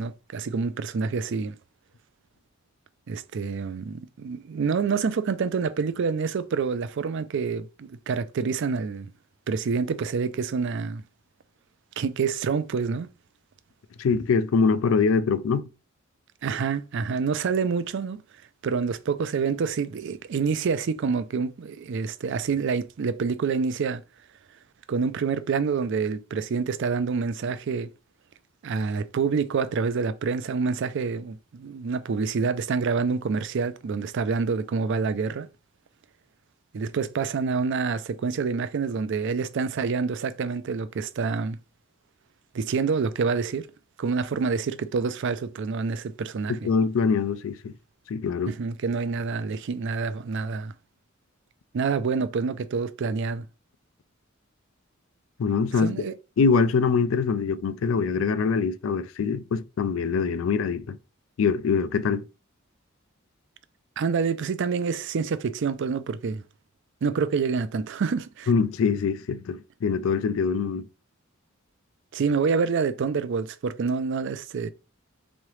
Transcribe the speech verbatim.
¿no? Casi como un personaje así. Este, um, no, no se enfocan tanto en la película en eso, pero la forma en que caracterizan al presidente, pues se ve que es una, que, que es Trump, pues, ¿no? Sí, que es como una parodia de Trump, ¿no? Ajá, ajá, no sale mucho, ¿no? Pero en los pocos eventos sí eh, inicia así como que un, este, así la, la película inicia con un primer plano donde el presidente está dando un mensaje al público a través de la prensa, un mensaje, una publicidad, están grabando un comercial donde está hablando de cómo va la guerra. Y después pasan a una secuencia de imágenes donde él está ensayando exactamente lo que está diciendo, lo que va a decir, como una forma de decir que todo es falso, pues no en ese Que personaje. todo es planeado, sí, sí, sí, claro. Ujú, que no hay nada, legi- nada, nada, nada bueno, pues no, que todo es planeado. Bueno, sabes Son, que eh, igual suena muy interesante. Yo como que la voy a agregar a la lista a ver si pues también le doy una miradita y, ver- y veo qué tal. ándale, pues sí, también es ciencia ficción, pues no, porque no creo que lleguen a tanto. Mm, sí, sí, cierto. Tiene todo el sentido del mundo. Sí, me voy a ver la de Thunderbolts, porque no, no, este,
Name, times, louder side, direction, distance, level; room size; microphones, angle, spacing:
voice 1, 0.0-1.6 3.1-9.1 9.5-11.0 12.0-13.1 16.4-18.2 18.6-24.0 24.9-27.9 28.6-35.5 36.7-41.6 42.5-43.7 44.0-46.6 48.5-50.7 51.7-53.5 55.8-56.1 64.0-66.4 67.0-68.5 72.1-74.7, right 5 dB, 60° right, 0.4 m, -27 dB
voice 2, 14.0-15.7 46.5-47.7 48.1-48.5 55.4-56.0 56.4-61.0 61.4-62.3 68.5-70.9, left 5 dB, 75° left, 0.4 m, -24 dB
3.6 x 3.1 x 3.1 m
head